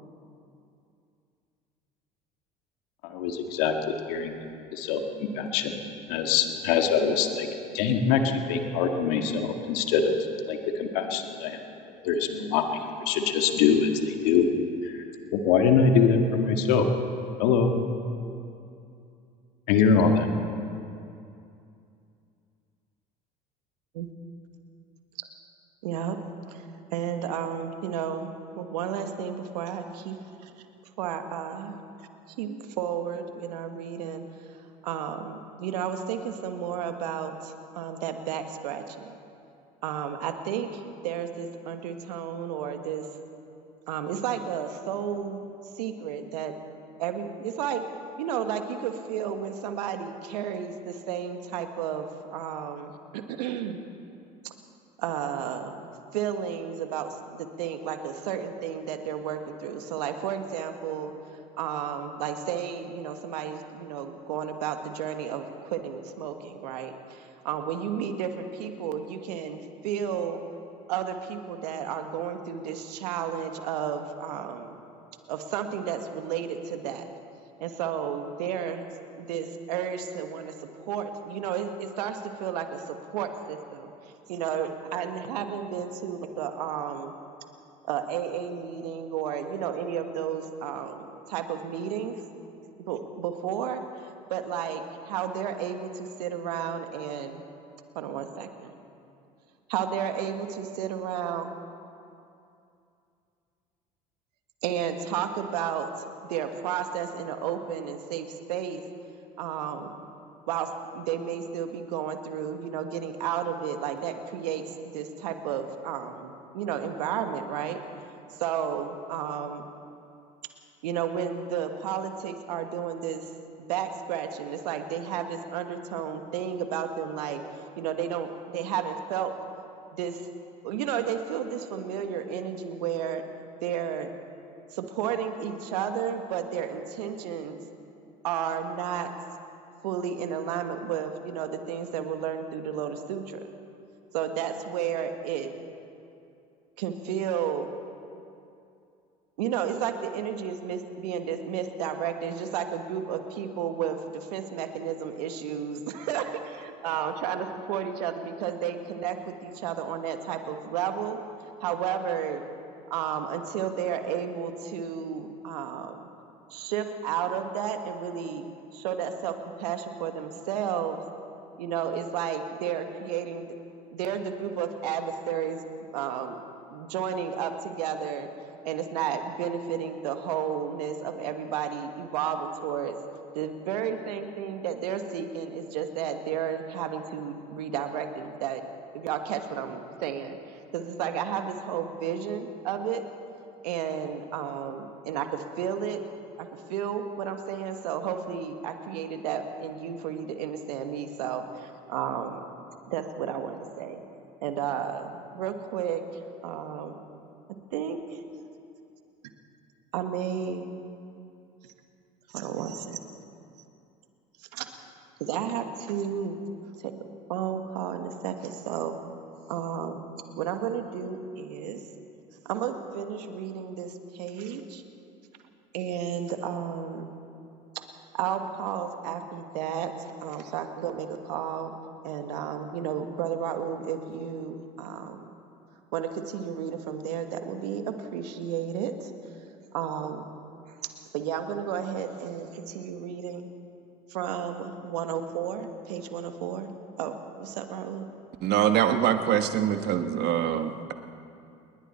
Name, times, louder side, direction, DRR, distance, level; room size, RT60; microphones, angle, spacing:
voice 1, 3.0-4.4 4.7-5.0 5.3-5.7 6.1-7.5 7.7-10.2 10.5-11.6 12.0-12.8 13.1-14.5 14.8-15.0 15.3-16.9 17.4-17.8 19.7-20.3, left 6 dB, 70° left, 4 dB, 1.9 m, -23 dB
voice 2, 25.8-26.2 26.5-30.2 30.4-30.5 31.0-31.8 32.4-34.2 34.5-39.2 39.8-43.1 43.9-45.5 45.7-46.5 47.0-47.8 48.2-53.8 54.4-54.5 55.0-55.7 56.1-61.1 61.6-70.4 70.9-74.8 75.3-77.0 77.6-87.1 87.9-92.1 92.9-97.4 97.9-98.7 99.7-101.5 104.6-105.9 106.2-108.8 109.4-110.0 110.5-117.8 118.4-119.7 120.8-123.3 123.6-127.4 127.8-129.3 129.9-130.2 130.6-133.2 133.6-134.1 134.7-137.6 138.2-139.1 139.8-143.4 144.1-145.5 146.8-147.7 149.4-161.2 161.6-162.4 162.9-166.0 166.5-171.0 171.6-173.5 173.9-176.4 176.7-178.3 178.6-183.0 183.3-188.6 188.9-193.0 193.6-196.0 196.4-202.4 202.9-204.0 204.4-206.0 206.4-206.9 207.7-208.2 209.9-210.7 211.6-211.7 212.3-213.0 214.5-214.7 215.2-216.4 216.8-216.9 217.3-219.0 219.5-220.0 220.4-221.8 222.4-224.8 225.7-227.1 228.1-231.7 232.0-235.3 235.9-239.1 239.7-240.3 241.1-243.5 244.1-246.7 247.0-248.0, right 8 dB, 75° right, 7 dB, 1.6 m, -32 dB
voice 3, 248.4-250.9, right 10 dB, 55° right, 8 dB, 1.5 m, -24 dB
29.0 x 21.0 x 4.4 m, 2.6 s
hypercardioid pair, 65°, 21 cm